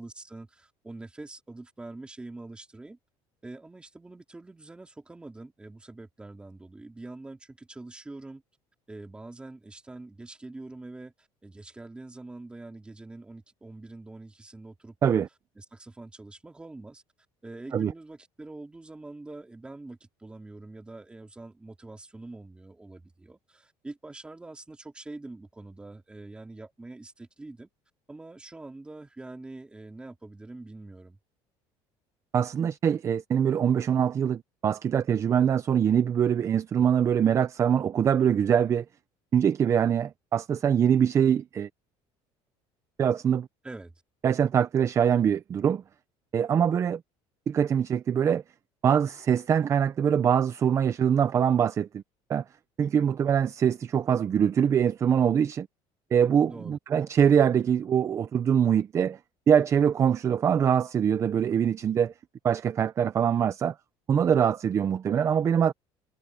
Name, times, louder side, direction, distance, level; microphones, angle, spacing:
voice 1, 0.0-3.0 3.4-8.4 8.9-15.2 15.6-17.0 17.4-27.7 28.1-31.2 43.6-43.9 56.4-56.8, right 2 dB, 10° right, 2.8 m, -44 dB
voice 2, 32.3-38.8 39.3-41.7 43.0-43.5 44.2-45.8 46.3-47.0 47.5-48.4 48.8-52.0 52.3-52.4 52.8-55.7 56.1-59.2 59.5-62.1 62.4-63.7 64.1-65.7, right 8 dB, 25° right, 0.5 m, -23 dB
cardioid pair, 155°, 11 cm